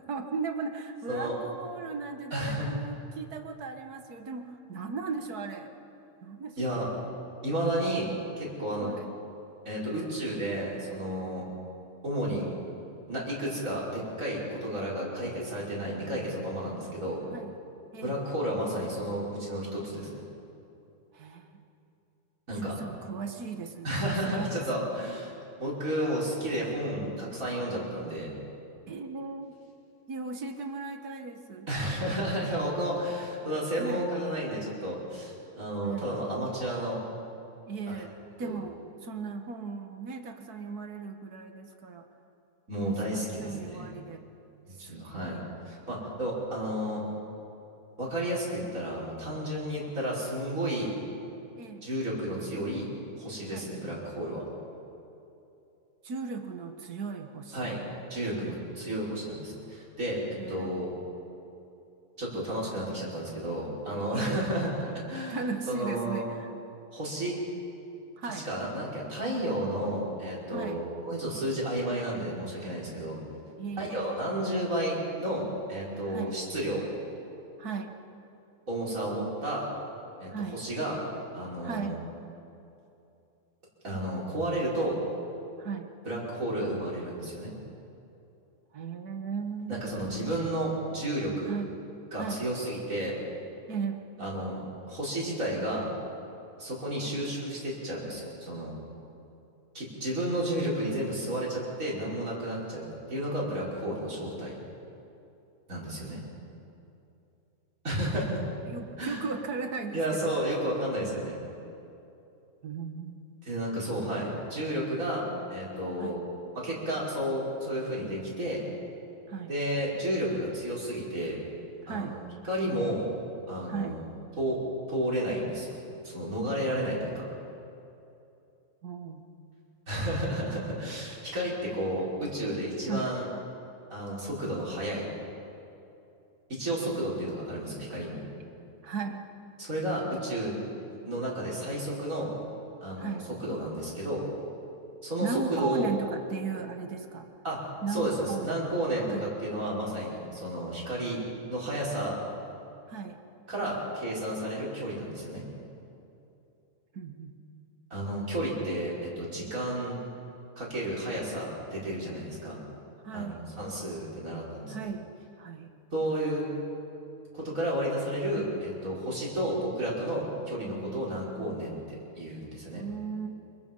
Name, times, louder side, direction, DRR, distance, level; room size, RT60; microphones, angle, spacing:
voice 1, 0.1-5.7 6.2-6.8 8.8-9.1 17.3-17.5 17.9-18.1 21.1-21.5 22.6-24.9 28.9-29.6 30.1-31.7 33.8-34.1 35.8-36.2 37.7-42.0 42.8-44.3 44.8-45.4 51.6-51.9 53.5-53.7 56.0-57.7 60.4-60.8 64.1-64.5 65.3-66.5 68.2-68.5 70.5-70.9 73.6-74.0 76.1-76.4 77.6-77.9 80.3-80.6 81.6-82.0 85.6-85.9 88.7-89.9 91.5-91.7 92.1-92.4 93.7-94.0 108.7-110.3 112.6-113.2 116.0-116.2 119.3-119.5 121.8-122.2 123.7-124.0 128.8-129.3 132.9-133.1 138.8-139.2 143.0-143.3 145.2-147.3 147.8-148.6 149.1-149.3 152.9-153.2 156.9-157.3 163.0-163.4 164.7-165.1 165.4-165.7 172.8-173.3, right 5 dB, 90° right, 5 dB, 2.0 m, -36 dB
voice 2, 2.3-2.7 6.6-6.9 7.4-8.1 8.4-8.9 9.7-11.4 12.0-12.5 13.1-17.2 18.0-20.2 22.5-22.8 23.8-28.3 31.7-37.0 37.9-38.0 38.4-38.6 42.7-43.9 44.8-45.4 45.7-47.0 48.0-50.9 51.8-52.9 53.2-54.4 57.5-57.8 58.1-60.2 60.5-60.9 62.2-65.4 65.7-66.2 66.9-67.4 68.2-73.2 73.8-76.8 78.7-79.7 80.2-81.0 81.3-82.0 83.8-85.0 86.1-87.5 89.7-91.5 92.1-93.2 94.2-95.9 96.6-98.8 99.7-104.6 105.7-106.2 107.8-108.4 109.0-109.2 109.9-111.4 113.4-115.2 115.5-116.2 116.5-118.6 119.5-121.4 121.9-122.1 122.4-123.1 123.5-124.0 124.4-124.6 124.9-125.7 126.0-127.2 129.9-133.3 133.9-135.1 136.5-138.2 139.6-140.5 141.1-142.3 142.8-144.3 145.0-145.9 147.4-147.6 147.9-151.2 151.5-152.2 153.5-155.4 157.9-160.0 160.6-162.6 163.1-164.7 165.9-166.5 167.3-171.8 172.1-172.8, right 1 dB, 60° right, -6 dB, 6.0 m, -32 dB
28.0 x 25.0 x 5.6 m, 2.7 s
omnidirectional pair, 1.6 m